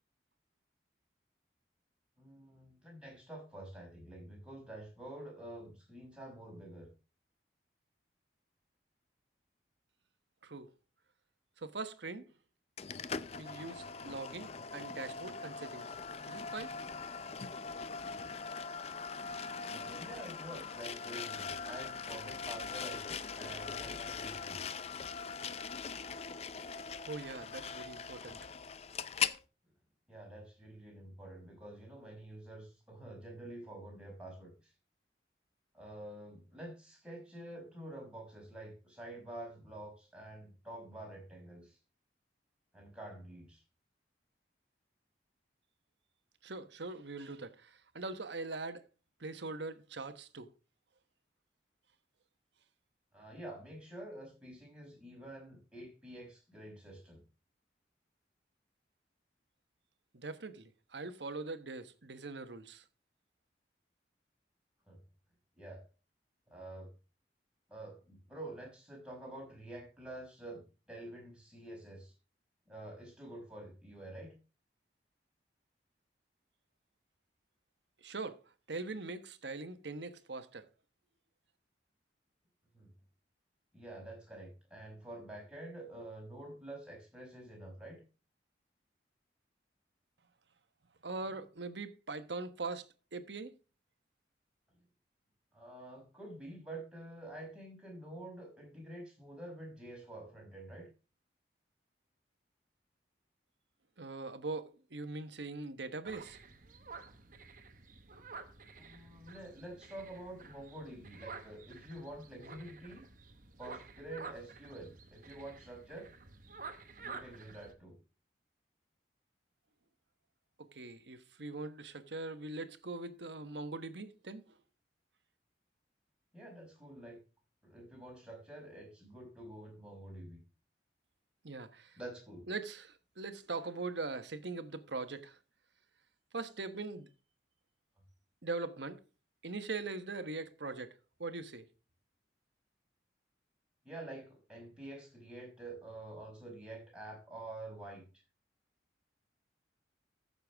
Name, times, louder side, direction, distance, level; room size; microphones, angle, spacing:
voice 1, 2.2-6.9 19.7-24.6 30.1-34.7 35.7-41.8 42.7-43.6 53.1-57.2 64.9-65.0 65.6-65.8 66.5-66.9 67.7-72.1 72.7-74.3 82.7-82.9 83.7-88.0 95.5-100.9 108.8-113.0 113.6-116.1 117.0-117.9 126.3-127.2 127.6-130.4 132.0-132.5 143.8-148.0, right 1 dB, 5° right, 5.4 m, -48 dB
voice 2, 11.6-12.3 13.3-15.9 16.2-16.7 27.1-28.5 46.4-48.8 49.2-50.5 60.1-62.8 78.0-78.4 78.7-80.7 91.0-92.9 93.1-93.5 104.0-106.4 120.7-124.4 131.4-132.0 132.5-135.4 136.3-137.1 138.4-139.0 139.4-140.9 141.2-141.6, right 3 dB, 75° right, 1.1 m, -42 dB
sound 1, 12.8-29.4, left 6 dB, 35° left, 0.5 m, -41 dB
sound 2, 106.0-117.7, right 4 dB, 45° right, 1.1 m, -51 dB
14.0 x 6.8 x 3.4 m
head